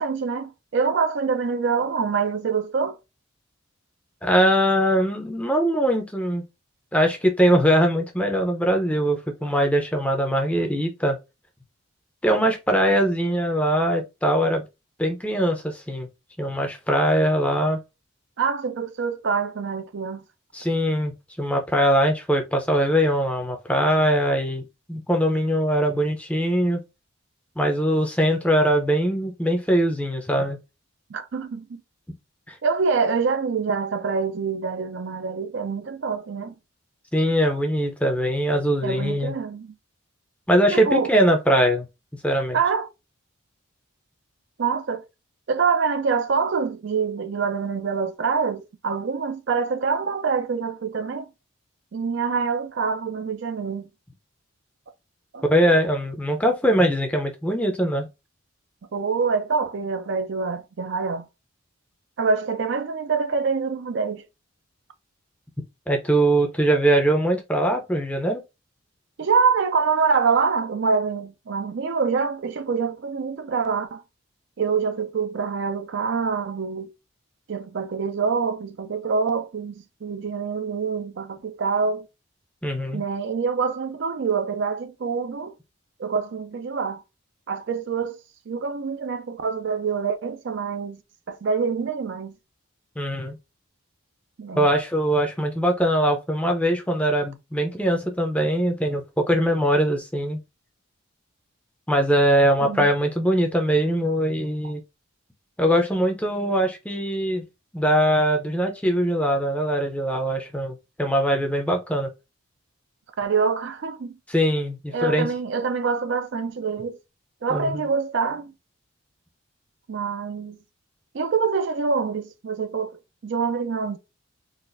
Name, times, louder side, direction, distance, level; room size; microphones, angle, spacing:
voice 1, 0.0-3.0 18.4-20.2 31.1-31.8 32.6-36.6 38.8-39.7 40.7-41.1 42.5-42.9 44.6-45.0 45.5-51.3 51.9-53.9 55.3-55.4 58.9-61.3 62.2-64.2 69.2-74.0 74.6-76.9 77.5-82.1 82.9-85.5 86.0-87.0 87.5-88.2 88.5-91.0 91.3-92.4 94.4-94.7 102.6-102.9 113.2-114.1 114.9-117.0 117.4-118.5 119.9-120.6 121.1-124.0, right 5 dB, 55° right, 0.4 m, -25 dB
voice 2, 4.2-6.4 6.9-11.2 12.2-14.6 15.0-16.1 16.4-17.8 20.5-24.6 24.9-26.8 27.6-30.6 32.5-32.6 37.1-39.3 40.5-41.9 42.2-42.6 55.4-58.1 65.9-68.4 82.6-83.0 93.0-93.4 94.6-100.4 101.9-104.8 105.6-107.4 107.7-112.1 114.3-115.3 117.5-117.8, right 1 dB, 5° left, 0.5 m, -22 dB
3.9 x 2.5 x 2.5 m
head